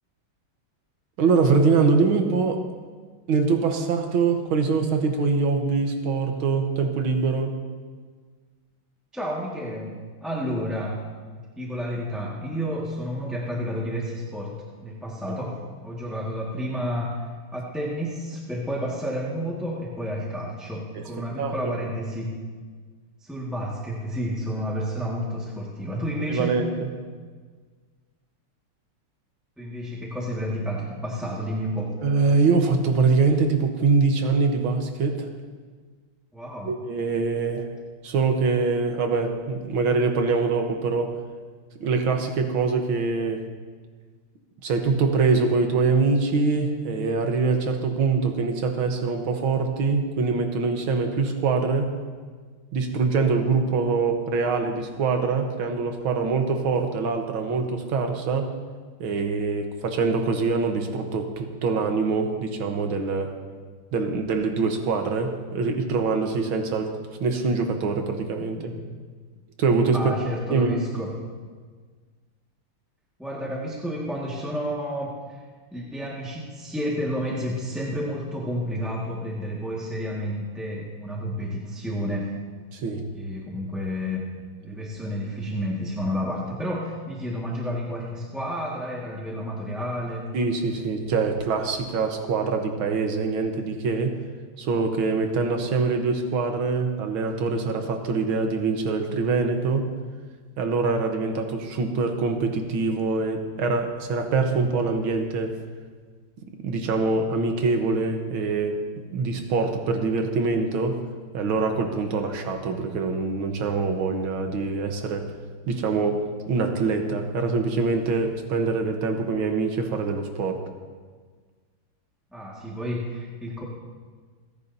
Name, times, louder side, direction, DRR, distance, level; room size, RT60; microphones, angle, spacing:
voice 1, 1.2-2.7 3.3-7.6 21.0-21.1 21.4-21.7 26.3-26.9 32.0-35.3 36.7-37.7 38.0-41.2 41.8-43.5 44.6-51.9 52.7-58.5 59.0-63.3 63.9-68.7 69.6-70.0 70.5-70.7 82.7-83.1 90.3-94.2 94.6-99.9 100.6-105.6 106.6-108.9 109.1-111.0 111.3-115.3 115.7-120.6, right 4 dB, 70° right, 5 dB, 1.8 m, -24 dB
voice 2, 9.1-11.0 11.6-14.5 14.8-22.4 23.2-26.6 29.6-32.0 36.3-36.7 68.6-68.7 69.9-71.2 73.2-75.4 75.7-82.3 83.1-84.2 84.6-90.3 122.3-123.6, equal, ahead, -5 dB, 1.4 m, -30 dB
29.0 x 10.0 x 2.7 m, 1.5 s
omnidirectional pair, 2.4 m